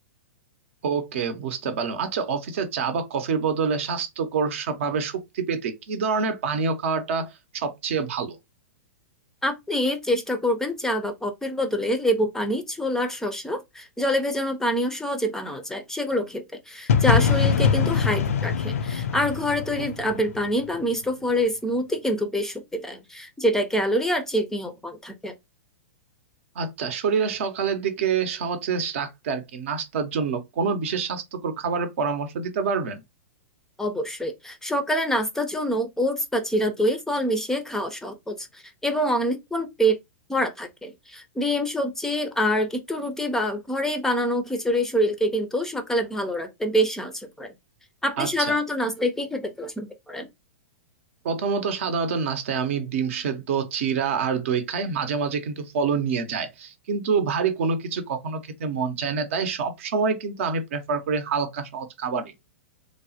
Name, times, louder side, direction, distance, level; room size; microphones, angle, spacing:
voice 1, 0.8-8.4 26.6-33.0 48.2-48.5 51.2-62.3, right 5 dB, 60° right, 0.6 m, -27 dB
voice 2, 9.4-25.3 33.8-40.0 40.3-47.5 48.0-50.3, equal, 5° left, 0.4 m, -26 dB
sound 1, 16.9-20.8, left 7 dB, 75° left, 0.4 m, -23 dB
3.2 x 2.0 x 2.7 m
hypercardioid pair, 110°, 8 cm